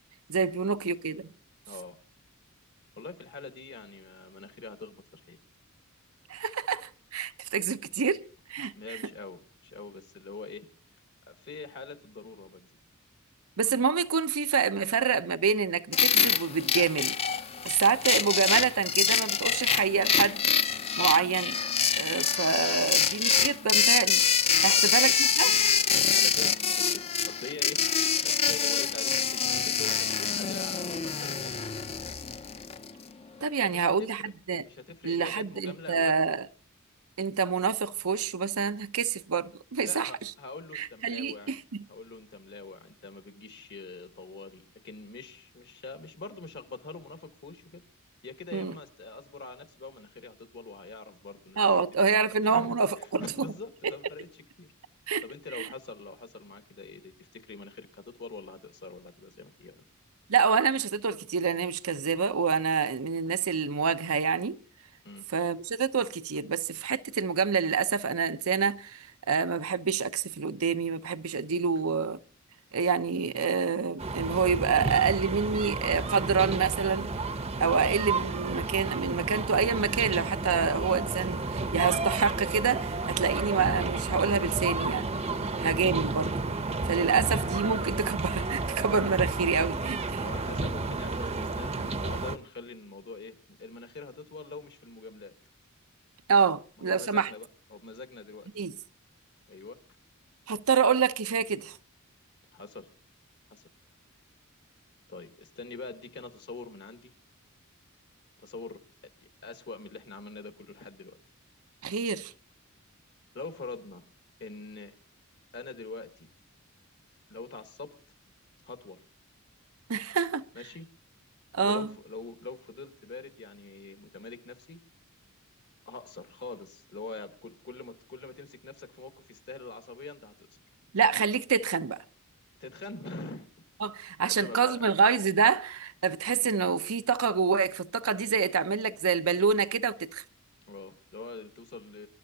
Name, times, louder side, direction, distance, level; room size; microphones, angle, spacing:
voice 1, 0.3-1.3 6.3-8.2 8.5-9.0 13.6-17.1 17.6-20.4 21.0-21.6 22.0-24.2 24.6-25.5 33.4-34.6 35.0-36.5 37.2-40.3 40.7-41.8 48.5-48.7 51.6-53.5 55.1-55.2 55.5-55.7 60.3-64.6 65.3-72.2 72.7-77.1 77.6-85.1 85.6-86.3 86.8-90.2 96.3-97.3 98.6-98.7 100.5-101.8 111.8-112.3 119.9-120.4 121.5-121.9 130.9-132.0 133.8-140.2, right 6 dB, 85° right, 0.7 m, -27 dB
voice 2, 1.7-2.0 3.0-5.4 8.7-10.7 11.3-12.7 24.6-25.2 25.4-25.6 25.9-27.8 28.2-31.5 33.6-34.3 34.7-36.1 39.8-41.5 41.9-47.8 48.2-51.8 52.4-54.7 55.2-59.8 65.0-65.3 85.3-85.5 90.2-95.3 96.8-98.5 99.5-99.8 102.5-102.9 103.5-103.6 105.1-107.1 108.4-108.8 109.2-111.2 113.3-114.0 114.4-114.9 115.5-116.3 117.3-117.9 118.6-119.0 120.5-120.9 121.6-124.8 125.9-130.5 132.6-133.5 134.2-134.9 140.7-142.1, left 3 dB, 50° left, 1.4 m, -44 dB
sound 1, 15.9-32.9, left 7 dB, 30° left, 0.6 m, -26 dB
sound 2, 74.0-92.4, right 3 dB, 30° right, 0.7 m, -32 dB
25.0 x 12.0 x 2.8 m
head